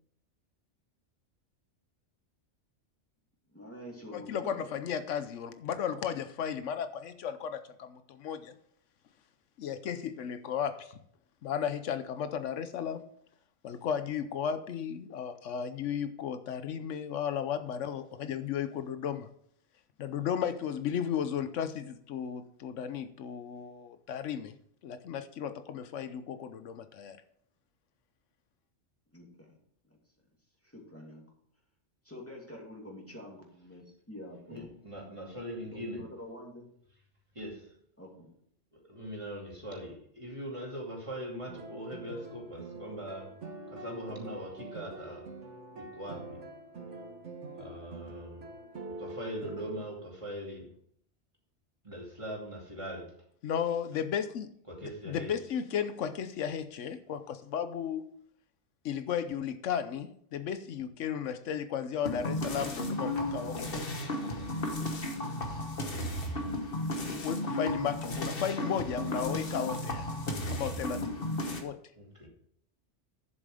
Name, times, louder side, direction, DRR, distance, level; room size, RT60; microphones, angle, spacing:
voice 1, 3.5-4.7 29.1-29.6 29.9-30.0 30.6-31.2 32.0-34.7 35.7-36.7 38.0-38.3, left 1 dB, 10° left, -1 dB, 2.5 m, -47 dB
voice 2, 4.1-8.5 9.6-11.0 11.4-13.0 13.6-19.3 20.0-24.5 24.8-27.2 53.4-54.5 54.8-58.0 58.8-64.1 64.5-64.7 67.2-70.0 70.5-71.2 71.6-71.8, left 8 dB, 85° left, 11 dB, 1.1 m, -34 dB
voice 3, 34.5-36.1 37.3-37.8 38.7-43.4 43.7-45.4 45.8-46.4 47.6-48.5 49.0-50.7 51.8-53.2 54.7-55.4 71.1-71.2 72.0-72.3, equal, 25° right, -2 dB, 2.6 m, -41 dB
sound 1, 41.5-49.7, right 2 dB, 75° right, 1.8 m, -45 dB
sound 2, 62.1-71.6, left 1 dB, 50° left, 1.5 m, -34 dB
10.0 x 7.6 x 4.9 m, 0.67 s
omnidirectional pair, 1.2 m